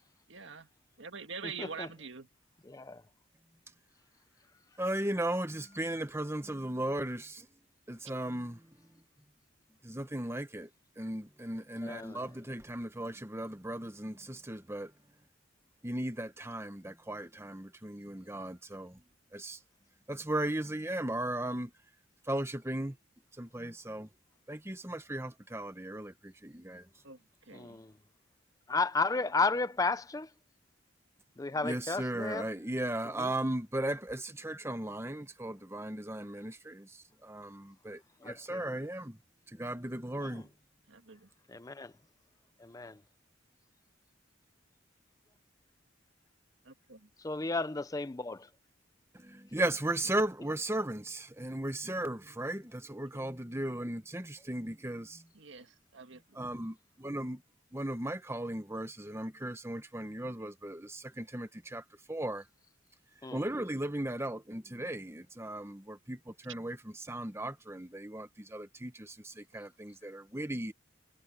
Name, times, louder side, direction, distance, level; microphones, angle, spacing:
voice 1, 0.3-0.7 1.0-2.3 27.0-27.8 40.1-40.5 40.9-41.3 46.6-47.1 55.3-56.4, right 5 dB, 75° right, 1.7 m, -46 dB
voice 2, 1.4-1.9 2.6-3.0 11.8-12.3 27.5-28.0 28.7-30.3 31.4-32.5 33.2-33.3 38.2-38.7 40.2-40.5 41.5-41.9 42.6-43.0 47.2-48.5 63.2-63.4, left 3 dB, 20° left, 0.5 m, -34 dB
voice 3, 4.8-7.5 7.9-8.6 9.8-10.7 11.0-14.9 15.8-19.0 19.3-19.6 20.1-21.7 22.3-23.0 23.4-24.1 24.5-26.9 31.6-39.2 39.5-40.4 49.1-55.3 56.3-57.4 57.7-62.4 63.3-70.7, right 1 dB, 15° right, 1.3 m, -36 dB
head